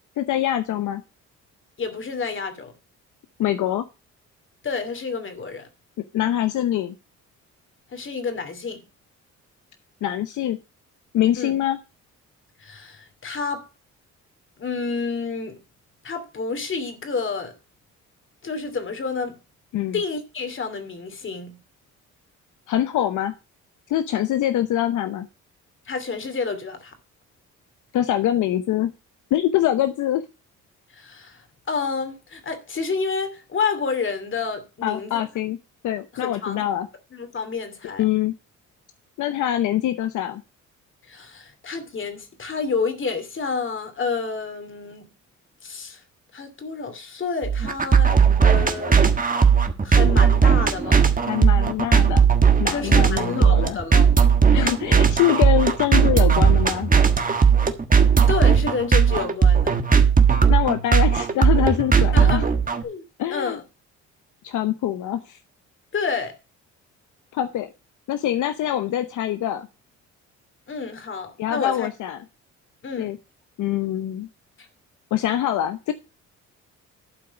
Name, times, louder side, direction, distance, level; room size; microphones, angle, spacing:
voice 1, 0.2-1.0 3.4-3.9 6.1-6.9 10.0-10.6 11.1-11.8 19.7-20.0 22.7-23.3 23.9-25.3 27.9-28.9 29.3-30.2 34.8-35.6 35.8-36.9 37.8-38.3 39.2-40.4 51.3-52.2 52.6-53.8 54.5-56.9 60.5-62.5 63.2-63.6 64.4-65.4 67.3-67.7 68.1-69.7 71.4-72.2 73.0-73.2 73.6-74.3 75.1-75.9, left 12 dB, 80° left, 0.9 m, -24 dB
voice 2, 1.8-2.7 4.6-5.7 7.9-8.8 11.4-11.5 12.6-13.7 14.6-15.6 16.0-17.5 18.4-19.4 19.9-21.6 25.9-27.0 30.9-31.4 31.7-35.2 36.1-36.6 37.1-38.0 41.1-45.1 45.6-46.0 46.3-48.2 48.4-49.0 49.8-51.0 52.7-54.1 58.3-59.8 62.1-62.5 62.8-63.0 63.3-63.6 65.9-66.3 70.7-71.9 72.8-73.2 74.6-74.7, left 4 dB, 40° left, 2.7 m, -29 dB
sound 1, 47.4-62.8, right 6 dB, 25° right, 1.4 m, -17 dB
12.0 x 4.7 x 7.0 m
cardioid pair, 90°, 30 cm